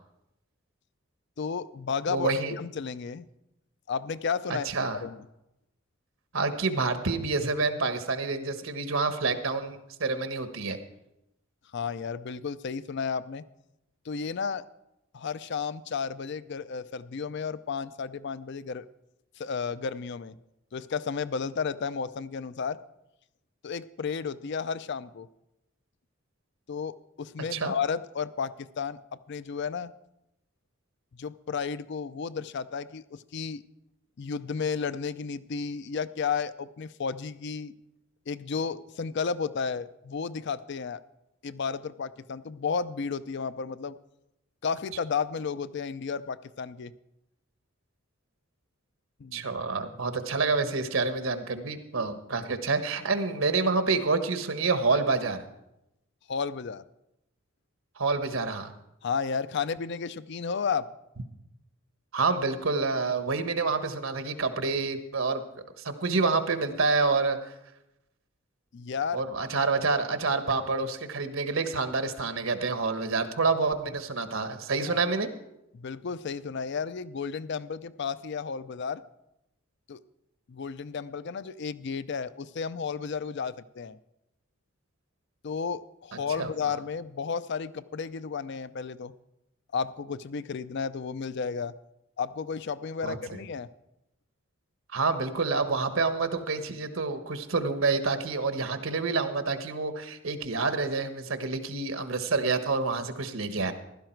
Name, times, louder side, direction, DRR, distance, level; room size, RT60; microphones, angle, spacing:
voice 1, 1.4-3.3 3.9-4.7 5.0-5.2 11.7-13.4 14.1-14.6 15.1-18.9 19.4-20.4 20.7-22.8 23.6-25.3 26.7-29.0 29.3-29.9 31.2-33.6 34.2-37.7 38.3-41.0 41.4-44.0 44.6-46.9 49.2-49.4 56.3-56.8 59.0-60.9 68.7-69.2 74.9-75.1 75.7-79.0 79.9-80.0 80.5-84.0 85.4-89.1 89.7-91.7 92.2-93.7, left 5 dB, 55° left, 16 dB, 0.5 m, -33 dB
voice 2, 2.1-2.6 4.6-5.0 6.3-10.8 27.5-27.7 49.3-55.4 58.0-58.7 62.1-65.4 65.8-67.4 69.1-75.3 86.4-86.7 93.0-93.4 94.9-103.7, right 4 dB, 80° right, 8 dB, 1.3 m, -28 dB
15.5 x 12.0 x 4.5 m, 0.88 s
head